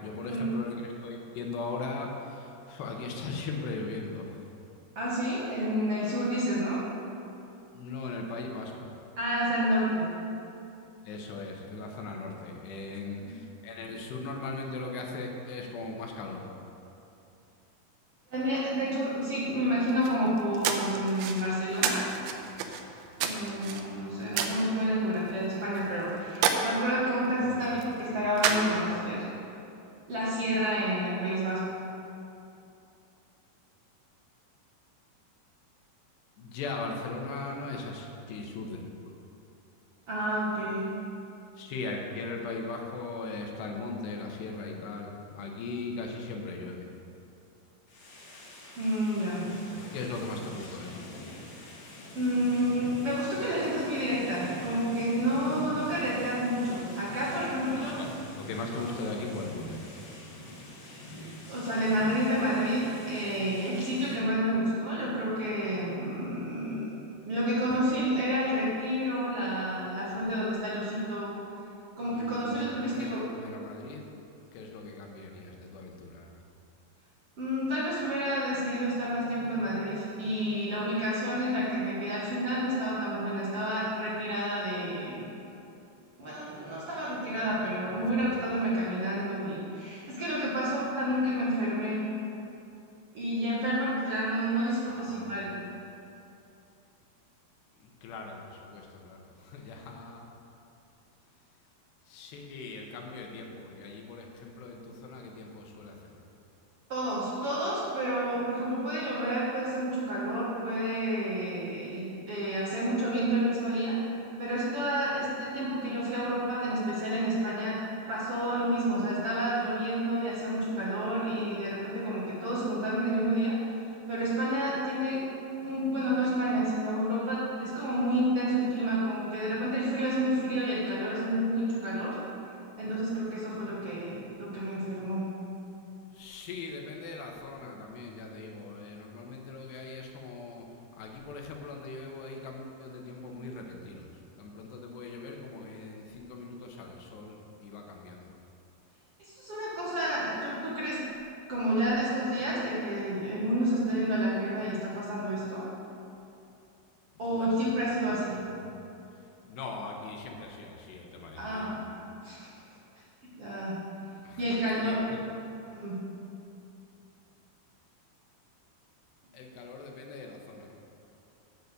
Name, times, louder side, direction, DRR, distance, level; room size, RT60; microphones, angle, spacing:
voice 1, 0.0-4.4 7.7-8.9 11.0-16.5 27.4-27.7 28.4-28.8 36.4-39.1 41.6-46.9 49.9-51.4 57.8-58.1 58.4-59.8 72.1-74.1 74.5-76.4 87.9-88.3 94.8-95.4 97.8-100.3 102.1-106.2 136.1-148.4 157.3-157.6 158.3-158.5 159.5-161.8 164.2-165.0 169.3-170.8, left 3 dB, 90° left, 1 dB, 3.2 m, -39 dB
voice 2, 5.0-6.8 9.2-10.1 13.1-13.3 18.3-22.0 23.2-29.3 30.1-31.7 40.1-40.9 48.8-49.5 52.2-58.0 58.8-58.9 61.1-66.8 67.3-71.3 72.0-73.2 77.4-85.3 86.2-92.0 93.1-95.6 106.9-114.0 114.4-117.8 118.1-123.6 124.1-125.2 125.6-132.2 132.8-135.3 149.2-151.0 151.5-155.7 157.2-158.4 161.4-161.8 162.2-162.5 163.2-163.8 164.4-165.0 165.7-166.0, equal, 50° right, -8 dB, 1.8 m, -30 dB
sound 1, 19.9-29.2, right 6 dB, 85° right, 2.6 m, -33 dB
sound 2, 47.9-64.2, left 1 dB, 60° left, 3.3 m, -44 dB
8.3 x 6.9 x 8.0 m, 2.8 s
omnidirectional pair, 4.7 m